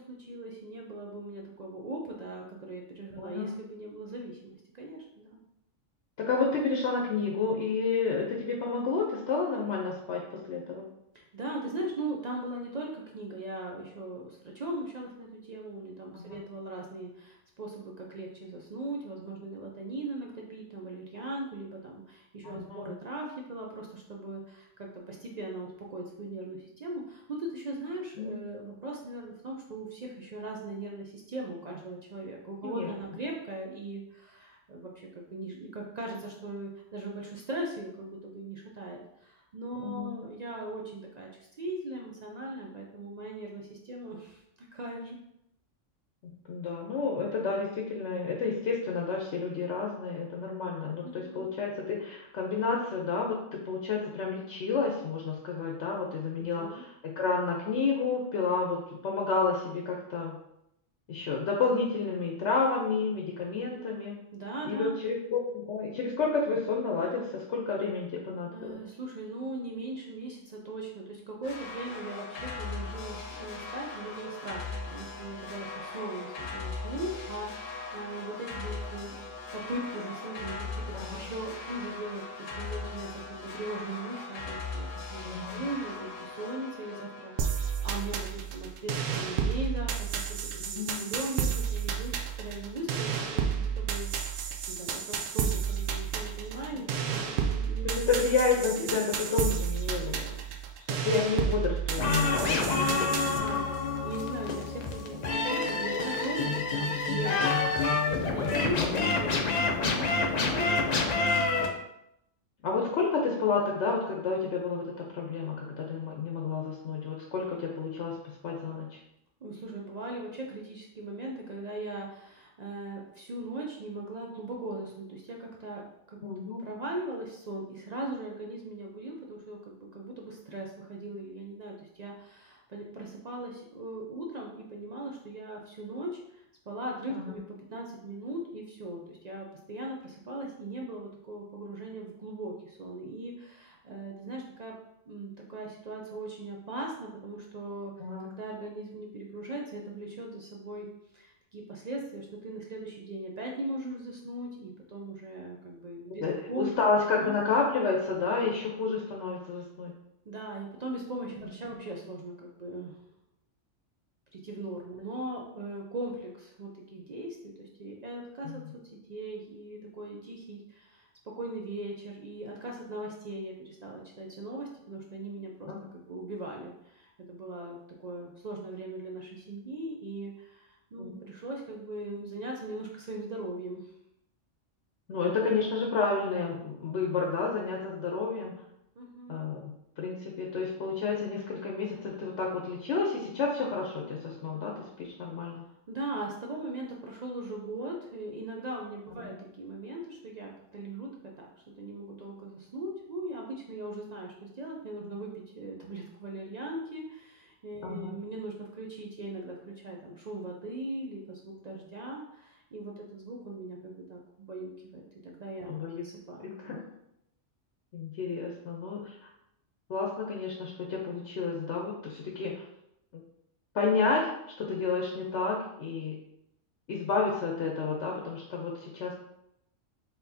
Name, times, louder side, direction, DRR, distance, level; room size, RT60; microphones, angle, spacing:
voice 1, 0.0-5.4 11.1-45.2 51.0-51.5 56.4-56.9 63.5-63.9 64.3-65.0 68.5-79.3 79.5-97.9 98.8-99.0 102.6-111.7 119.4-126.2 126.6-144.8 145.1-147.9 148.2-150.9 151.1-156.7 157.2-157.4 158.1-158.5 160.3-163.0 164.3-183.9 189.0-189.4 195.9-201.5 201.8-215.8 216.0-216.7, right 2 dB, 55° right, -1 dB, 0.4 m, -39 dB
voice 2, 3.2-3.5 6.2-10.2 10.5-10.8 16.1-16.4 22.4-22.9 28.2-28.3 32.6-32.9 39.8-40.1 46.5-60.4 61.1-64.1 64.6-68.8 80.9-81.3 85.2-85.6 90.6-91.0 96.7-97.1 97.8-100.4 100.9-102.7 108.8-109.1 112.6-118.9 126.2-126.6 137.1-137.3 148.0-148.3 156.2-159.9 168.4-168.6 175.7-175.8 181.0-181.1 185.1-188.5 189.3-194.7 195.2-195.6 199.1-199.2 207.8-208.2 215.7-216.0 216.6-216.8 217.9-219.1 219.9-222.6 223.7-224.3 224.6-226.2 226.9-229.2, left 4 dB, 70° left, 0 dB, 0.9 m, -30 dB
sound 1, 71.4-88.3, left 4 dB, 90° left, 1.1 m, -40 dB
sound 2, 87.4-103.4, right 7 dB, 85° right, 0.9 m, -31 dB
sound 3, 102.0-111.7, left 4 dB, 55° left, 0.5 m, -28 dB
4.3 x 3.7 x 2.7 m, 0.79 s
omnidirectional pair, 1.3 m